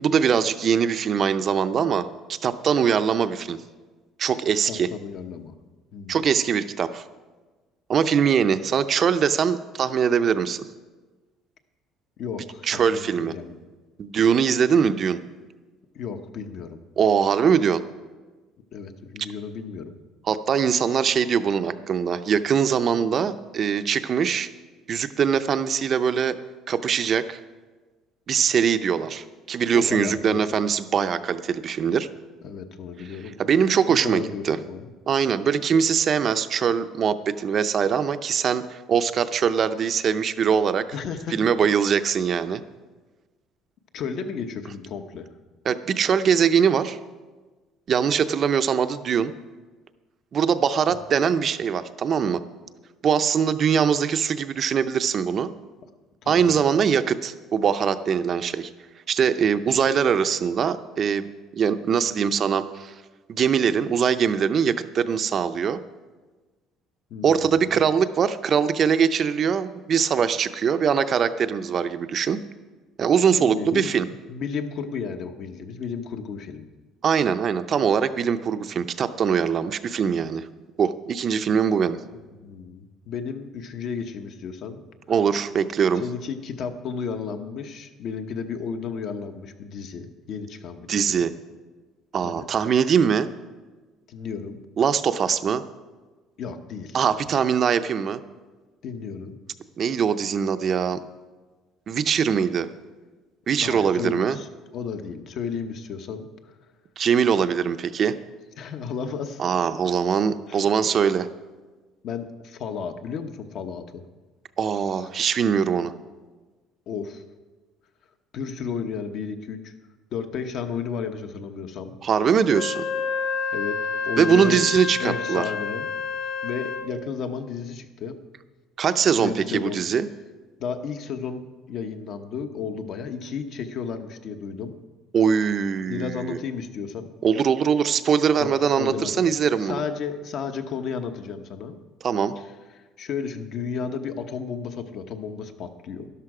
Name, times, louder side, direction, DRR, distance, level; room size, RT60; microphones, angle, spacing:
voice 1, 0.0-3.6 4.2-4.9 6.1-7.0 7.9-10.6 12.6-13.3 14.0-15.2 17.0-17.8 20.3-24.5 24.9-26.4 26.7-27.4 28.3-32.1 33.4-34.6 35.1-40.9 41.3-42.6 45.7-47.0 47.9-49.3 50.3-52.4 53.0-55.5 56.3-58.7 59.1-62.9 63.3-65.8 67.2-72.4 73.0-74.1 77.0-80.4 80.8-82.0 85.1-86.0 90.9-91.3 92.1-93.3 94.8-95.6 96.9-98.2 99.8-101.0 101.9-102.7 103.5-104.4 107.0-108.2 109.4-111.3 114.6-115.9 122.0-122.8 124.2-125.4 128.8-130.1 135.1-136.4 137.2-139.8 142.0-142.3, right 7 dB, 35° right, 11 dB, 0.5 m, -22 dB
voice 2, 4.6-5.5 5.9-6.2 12.2-13.6 15.9-16.8 18.7-20.0 29.7-30.6 32.4-33.3 33.9-34.9 40.9-41.4 43.9-45.3 56.2-56.5 67.1-67.8 73.4-74.0 74.3-76.7 82.4-84.8 86.0-91.2 92.2-92.5 94.1-94.6 96.4-97.0 98.8-99.4 103.6-104.5 104.7-106.5 108.6-109.4 110.5-110.7 112.0-114.0 116.9-117.2 118.3-119.7 120.1-122.0 123.5-124.6 125.0-125.9 126.4-128.2 129.2-129.8 130.6-131.4 131.7-134.7 135.9-137.1 138.4-138.5 138.8-139.2 139.6-141.8 142.7-146.1, left 6 dB, 50° left, 7 dB, 0.9 m, -33 dB
Wind instrument woodwind instrument, 122.5-126.9, left 5 dB, 75° left, 1.6 m, -29 dB
12.5 x 11.5 x 4.9 m, 1.3 s
cardioid pair, 155°, 0 cm